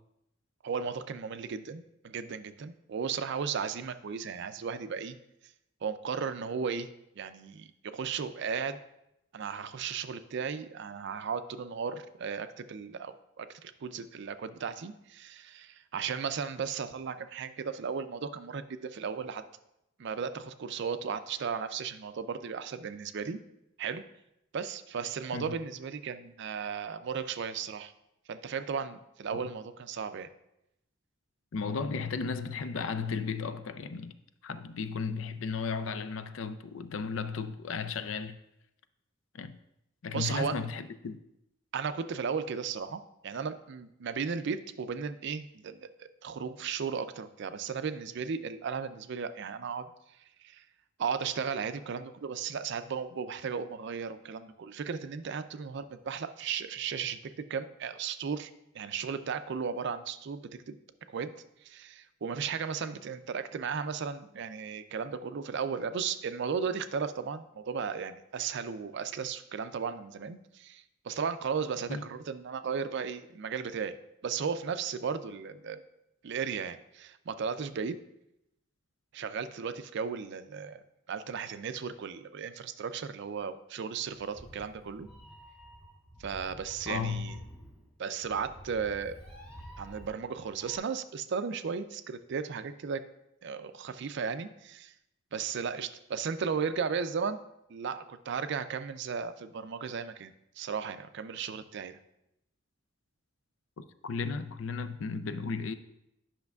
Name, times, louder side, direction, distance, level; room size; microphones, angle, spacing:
voice 1, 0.6-5.2 5.8-6.9 7.2-8.8 9.3-19.4 20.0-23.4 23.8-24.0 24.5-27.9 28.3-30.3 40.1-40.5 41.7-49.9 50.4-50.6 51.0-60.8 61.1-61.3 61.6-74.0 74.2-75.8 76.2-78.0 79.1-80.8 81.1-85.1 86.2-87.4 88.0-89.2 89.8-93.0 93.4-94.9 95.3-97.4 97.7-102.0, right 6 dB, 60° right, 0.4 m, -35 dB
voice 2, 31.5-34.1 34.4-38.4 39.3-39.6 40.0-41.2 71.9-72.0 86.9-87.3 103.8-105.7, left 5 dB, 70° left, 0.4 m, -35 dB
Meow, 84.1-90.8, equal, 5° left, 2.2 m, -50 dB
10.5 x 5.8 x 2.3 m
head